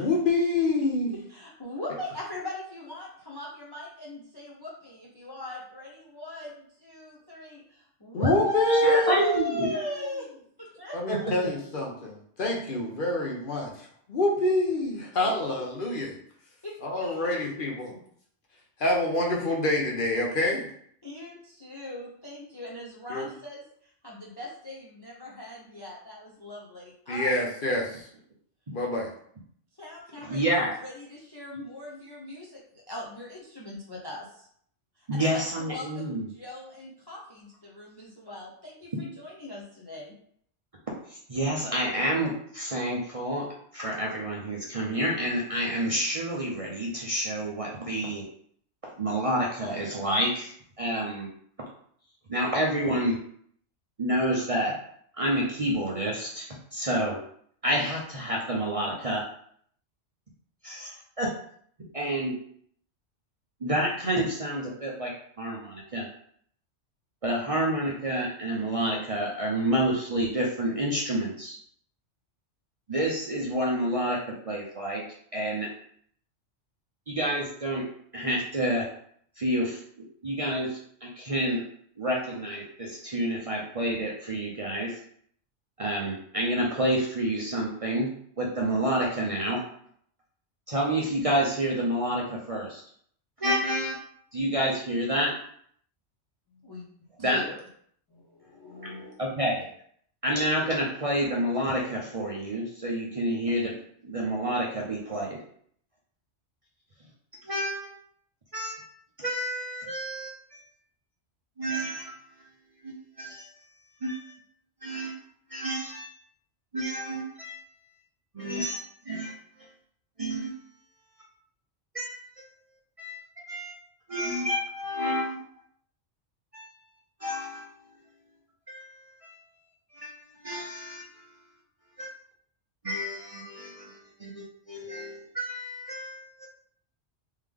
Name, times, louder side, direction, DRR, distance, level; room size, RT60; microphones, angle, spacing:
voice 1, 0.0-1.1 8.1-9.1 10.9-12.1 12.4-16.1 16.8-18.0 18.8-20.7 23.1-23.2 27.1-28.0 28.7-29.1, left 2 dB, 50° left, 0 dB, 0.9 m, -26 dB
voice 2, 1.1-10.3 10.8-11.3 15.2-15.5 16.6-17.5 21.0-23.6 24.0-27.4 29.8-32.6 32.9-34.5 35.0-40.1 96.6-96.9 97.2-97.6 98.1-99.1 99.4-99.6, left 1 dB, 30° left, -4 dB, 0.5 m, -39 dB
voice 3, 8.7-9.7 11.1-11.2 30.2-30.7 35.1-36.3 41.1-43.4 43.7-48.2 48.8-51.3 52.3-53.2 54.0-54.7 55.2-57.2 57.6-59.2 60.6-61.3 61.9-62.4 63.6-65.1 65.4-66.1 67.2-71.6 72.9-74.2 74.4-75.0 75.3-75.7 77.1-77.8 78.1-78.9 79.4-79.8 80.2-81.6 82.0-85.0 85.8-88.1 88.4-89.6 90.7-92.8 93.4-94.0 94.3-95.3 97.2-97.4 99.2-99.7 100.2-103.7 104.0-105.4 107.4-107.9 108.5-108.8 109.2-110.6 111.6-112.1 112.8-113.5 114.0-114.3 114.8-115.1 115.5-116.1 116.7-117.6 118.3-118.8 119.0-119.3 119.6-119.7 120.2-120.5 121.9-122.4 123.0-123.2 123.5-123.7 124.1-125.4 126.5-126.7 127.2-127.7 128.7-129.4 129.9-131.3 132.0-132.1 132.8-136.5, right 1 dB, 35° right, -3 dB, 0.6 m, -29 dB
3.6 x 3.2 x 3.5 m, 0.64 s
omnidirectional pair, 1.2 m